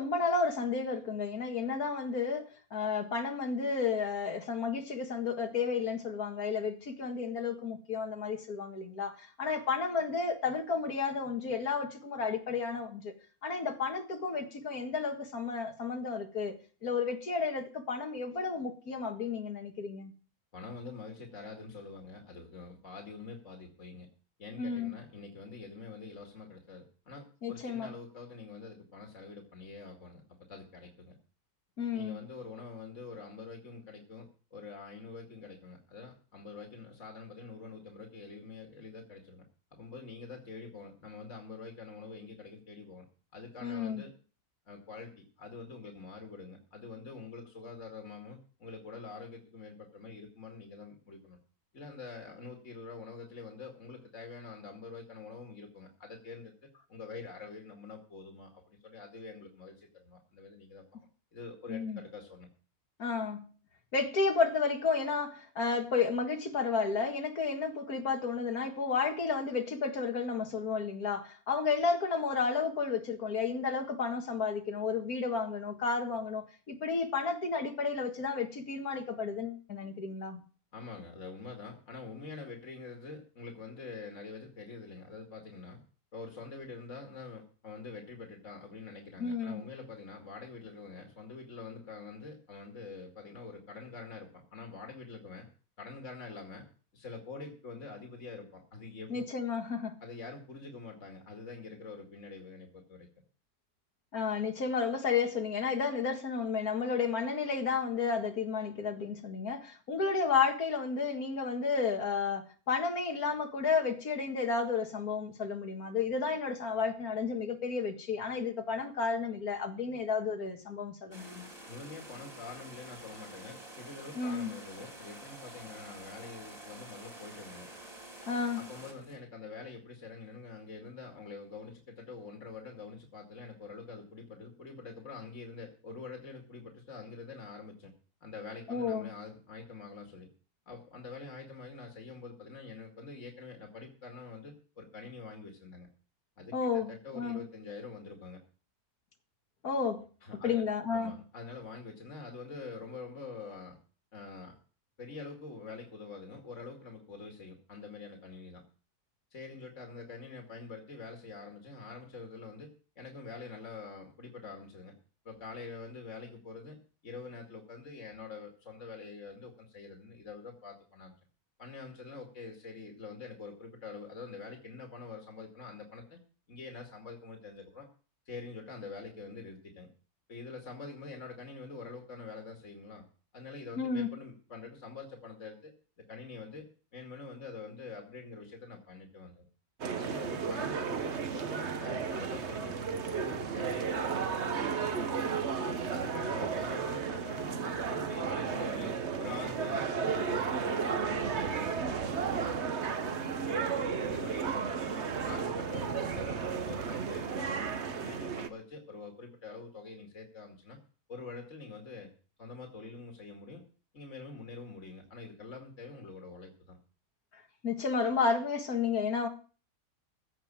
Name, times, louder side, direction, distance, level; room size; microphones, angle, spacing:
voice 1, 0.0-13.1 13.4-16.6 16.8-20.1 24.6-24.9 27.4-27.9 31.8-32.2 43.6-44.0 61.7-62.0 63.0-63.4 63.9-80.4 89.2-89.6 99.1-100.0 104.1-121.5 124.2-124.5 128.2-128.6 138.7-139.1 146.5-147.4 149.6-150.0 150.4-151.2 183.8-184.1 217.6-219.3, left 5 dB, 80° left, 2.3 m, -32 dB
voice 2, 20.5-24.1 24.4-31.2 31.9-39.4 39.7-43.1 43.3-44.1 44.7-51.4 51.7-56.5 56.9-61.0 61.3-62.5 80.7-85.8 86.1-95.5 95.8-96.7 96.9-99.3 100.0-103.1 121.7-127.7 128.6-137.9 138.2-140.3 140.7-145.9 146.4-148.4 150.2-150.6 150.9-153.8 154.1-154.6 155.0-158.6 159.3-162.7 163.0-164.9 165.2-166.8 167.0-171.1 171.6-176.2 176.5-177.9 178.3-179.9 180.3-183.0 183.3-185.7 186.1-189.4 190.0-195.1 195.6-203.6 204.0-204.8 205.2-207.5 207.9-210.8 211.1-212.1 212.4-213.6 213.9-216.8, left 4 dB, 55° left, 2.5 m, -46 dB
sound 1, 121.1-129.2, right 2 dB, 25° right, 3.0 m, -49 dB
sound 2, 189.8-208.5, right 6 dB, 55° right, 1.2 m, -33 dB
15.5 x 5.5 x 8.8 m
omnidirectional pair, 1.6 m